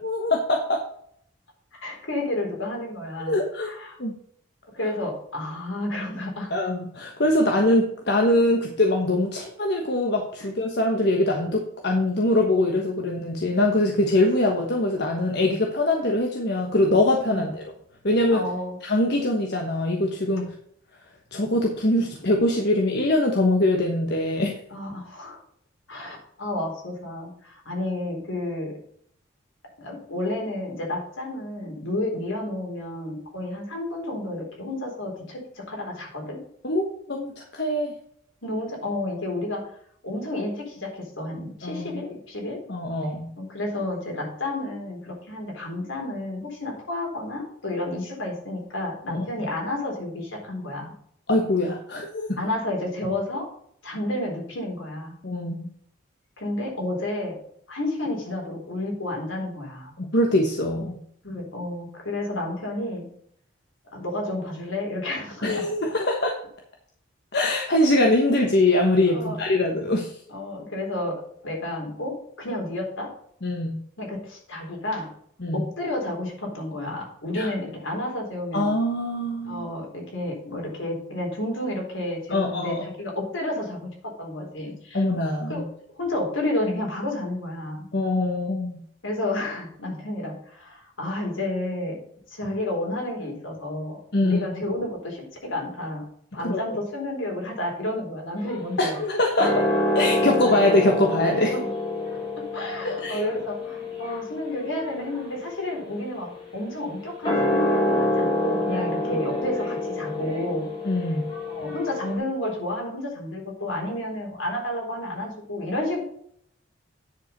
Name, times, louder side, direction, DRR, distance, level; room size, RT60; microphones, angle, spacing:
voice 1, 0.0-0.8 3.3-3.7 4.0-4.1 6.5-17.6 18.0-18.4 18.8-20.5 21.3-24.5 36.6-37.9 41.6-42.0 42.7-43.3 49.1-49.3 51.3-52.4 55.2-55.7 60.0-61.0 65.4-66.3 67.3-70.1 73.4-73.8 75.4-75.6 77.3-77.5 78.5-79.7 82.3-82.8 84.9-85.6 87.9-88.8 94.1-94.4 96.4-96.6 98.8-99.5 99.9-101.5 102.8-103.2 110.8-111.3, left 1 dB, 55° left, 1 dB, 1.3 m, -23 dB
voice 2, 1.7-4.0 4.7-6.5 17.3-17.4 18.3-18.8 21.4-21.5 24.7-25.4 25.9-28.8 29.8-36.4 38.4-39.6 40.0-42.6 43.4-50.9 52.4-53.5 53.8-55.2 56.4-57.4 57.7-59.9 61.2-63.1 63.9-65.6 69.1-69.4 70.3-71.1 71.4-73.1 74.0-75.1 75.5-78.7 79.4-85.0 85.5-85.6 85.9-87.9 89.0-91.9 92.3-96.1 96.3-99.0 101.4-101.7 102.4-110.7 111.5-116.0, left 1 dB, 80° left, -1 dB, 3.9 m, -31 dB
sound 1, 98.4-112.2, left 1 dB, 25° left, 2.6 m, -27 dB
10.0 x 5.3 x 5.3 m, 0.66 s
head